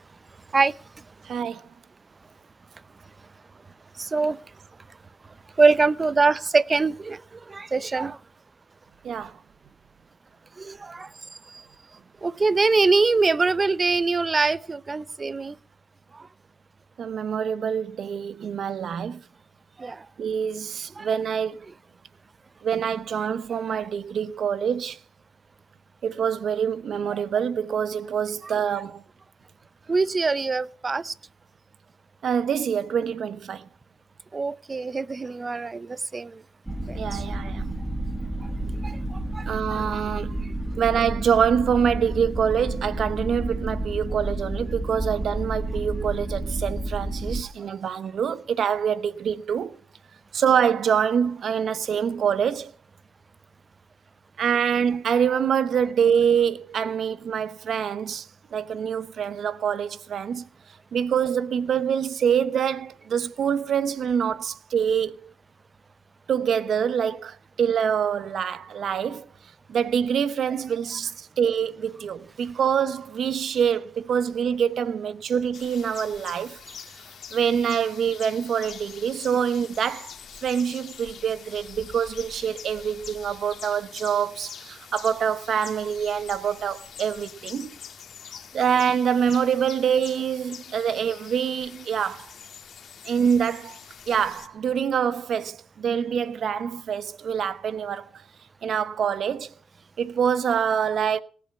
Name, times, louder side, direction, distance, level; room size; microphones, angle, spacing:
voice 1, 1.2-1.6 9.0-9.4 17.0-19.2 20.2-21.6 22.6-25.0 26.0-29.0 32.2-33.7 36.9-37.7 39.5-40.4 40.8-49.7 50.3-52.7 54.4-58.3 58.5-60.5 60.9-65.3 66.3-69.3 69.7-76.6 77.3-80.1 80.4-87.7 88.5-92.3 93.0-93.8 94.1-98.2 98.6-99.5 100.0-101.2, right 7 dB, 60° right, 1.0 m, -25 dB
voice 2, 4.0-4.4 5.6-8.2 10.6-11.1 11.5-11.6 12.2-15.6 16.1-16.3 19.8-20.0 21.0-21.1 29.9-31.1 34.3-36.4 36.9-37.2 38.8-40.0, right 4 dB, 30° right, 0.6 m, -24 dB
sound 1, 36.7-47.4, right 1 dB, 10° right, 1.4 m, -31 dB
sound 2, 75.5-94.5, left 8 dB, 60° left, 1.6 m, -44 dB
18.0 x 8.8 x 7.1 m
cardioid pair, 90°, 0 cm